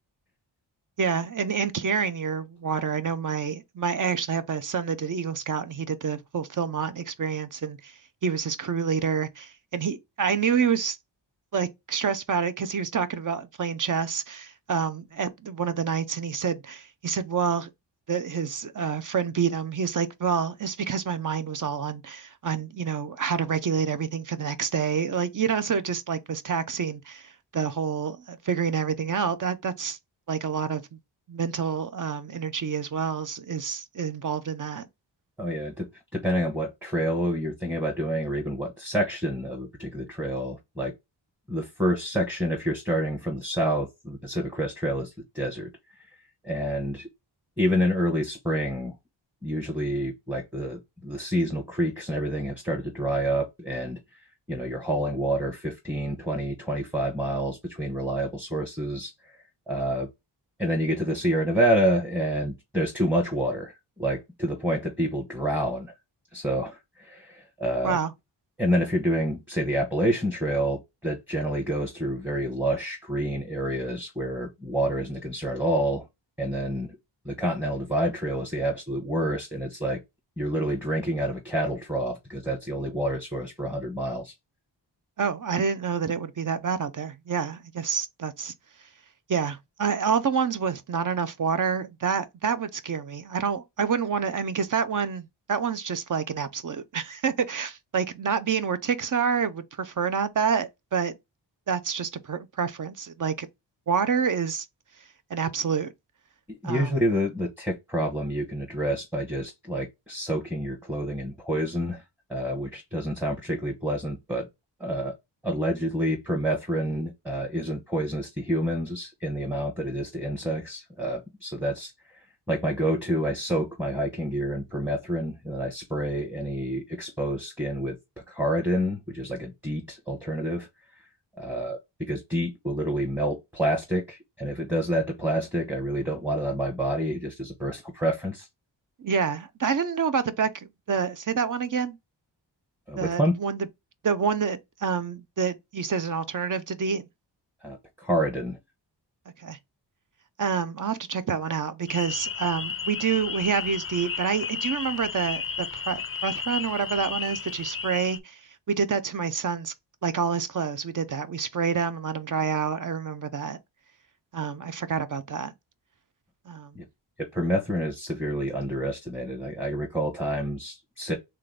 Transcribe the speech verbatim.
Yeah, and and carrying your water. I know my my I actually have a son that did Eagle Scout and he did the full Philmont experience and he was his crew leader and he I knew he was like stressed about it because he was talking about playing chess um at one of the nights and he said he said, well, that his uh, friend beat him. He's like, well, it's because my mind was all on on, you know, how to regulate everything for the next day. Like, you know, so it just like was taxing the whole figuring everything out. That that's like a lot of mental um, energy as well is, is involved in that. Oh yeah, de- depending on what trail you're thinking about doing, or even what section of a particular trail. Like the first section, if you're starting from the south, the Pacific Crest Trail is the desert, and even in early spring, usually like the the seasonal creeks and everything have started to dry up, and you know you're hauling water fifteen, twenty, twenty-five miles between reliable sources. Uh, and then you get to the Sierra Nevada and there's too much water, like to the point that people drown. So, uh, Wow. and then if you're doing, say, the Appalachian Trail, that generally goes through very lush green areas where water isn't a concern at all. And then the Continental Divide Trail is the absolute worst. And it's like you're literally drinking out of a cattle trough because that's the only water source for one hundred miles. Oh, I didn't know that it would be that bad out there. Yeah, I guess that's yeah. I, all the ones with not enough water, that that would scare me. I don't I wouldn't want to I mean, because that one that one's just like an absolute. Like not being where ticks are, I would prefer not that, but that's just a per preference. Like water is an absolute. Usually, Um, the, the tick problem you can address by just like soaking your clothing in poison, uh, which doesn't sound particularly pleasant, but uh, allegedly permethrin uh, isn't poisonous to humans in the amount that it is to insects. Uh, so that's like my go-to. I soak my hiking gear in permethrin, and then I spray any exposed skin with picaridin, which is like a DEET alternative, uh, because DEET will literally melt plastic. And if it does that to plastic, I really don't want it on my body, just as a personal preference. yeah, I didn't know about the Beck. The say that one again. Uh, which The one? one the the one that um that you said is an alternative to DEET. Uh, picaridin. Okay. Um, I'll have to check that one out because um, we do we have used DEET, but I, I do remember the the pre Prethrin or whatever that one is that you spray. We did that to my son's like all his clothes. We did that. We sprayed them and let them dry out. I remember that. Um, I forgot about that. Um, Yeah, yeah, permethrin is severely underestimated. I, I recall times sit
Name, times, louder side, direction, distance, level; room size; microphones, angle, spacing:
voice 1, 1.0-11.0 11.5-17.7 18.1-30.0 30.3-30.8 31.3-34.9 67.8-68.1 85.2-88.5 89.3-101.1 101.7-103.5 103.9-104.7 105.3-105.9 106.6-107.0 139.0-142.0 143.0-143.7 144.0-147.1 149.4-149.6 150.4-158.4 158.7-159.7 160.0-163.6 164.3-165.5 166.5-166.8, right 6 dB, 45° right, 0.6 m, -28 dB
voice 2, 35.4-35.9 36.1-40.9 41.5-45.7 46.4-47.1 47.6-48.9 49.4-54.0 54.5-59.4 59.7-60.1 60.6-65.9 66.3-68.0 68.6-76.1 76.4-77.0 77.2-80.0 80.4-84.3 106.5-112.0 112.3-114.5 114.8-115.1 115.4-121.9 122.5-128.0 128.3-130.7 131.4-138.5 142.9-143.3 147.6-148.6 166.7-166.8 167.2-171.2, equal, 5° right, 1.0 m, -28 dB
sound 1, 151.9-158.2, left 6 dB, 30° left, 0.4 m, -33 dB
3.7 x 3.3 x 3.8 m
wide cardioid pair, 130°, 46 cm